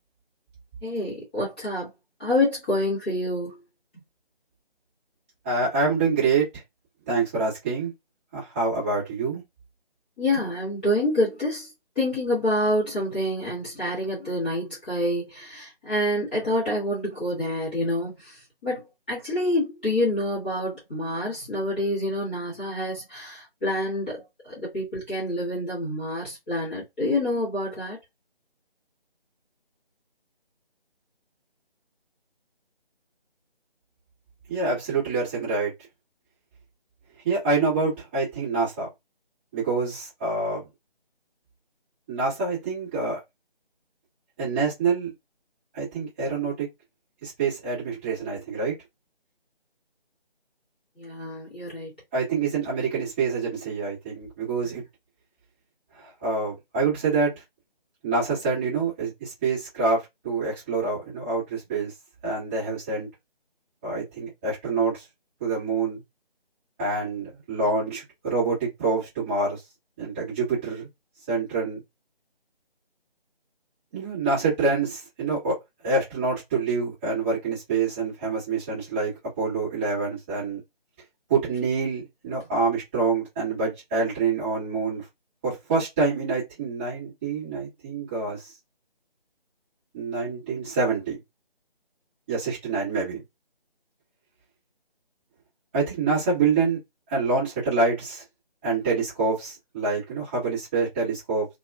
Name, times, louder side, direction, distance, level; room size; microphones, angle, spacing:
voice 1, 0.8-1.9 2.2-3.6 10.2-11.7 11.9-18.3 18.6-28.0 51.0-51.9, left 1 dB, 10° left, 0.9 m, -27 dB
voice 2, 5.4-6.6 7.1-7.9 8.3-9.4 34.5-35.7 37.2-38.9 39.5-40.7 42.1-43.2 44.4-45.1 45.7-46.7 47.2-48.7 52.1-54.8 55.9-57.3 58.0-61.9 62.2-63.1 63.8-65.0 65.4-66.0 66.8-69.6 70.0-70.9 71.3-71.8 73.9-75.6 75.8-79.1 79.4-80.6 81.3-85.0 85.4-88.5 89.9-91.2 92.3-93.2 95.7-96.8 97.1-98.2 98.6-101.5, right 4 dB, 15° right, 1.3 m, -26 dB
2.7 x 2.3 x 2.4 m
figure-of-eight pair, 160°, 30 cm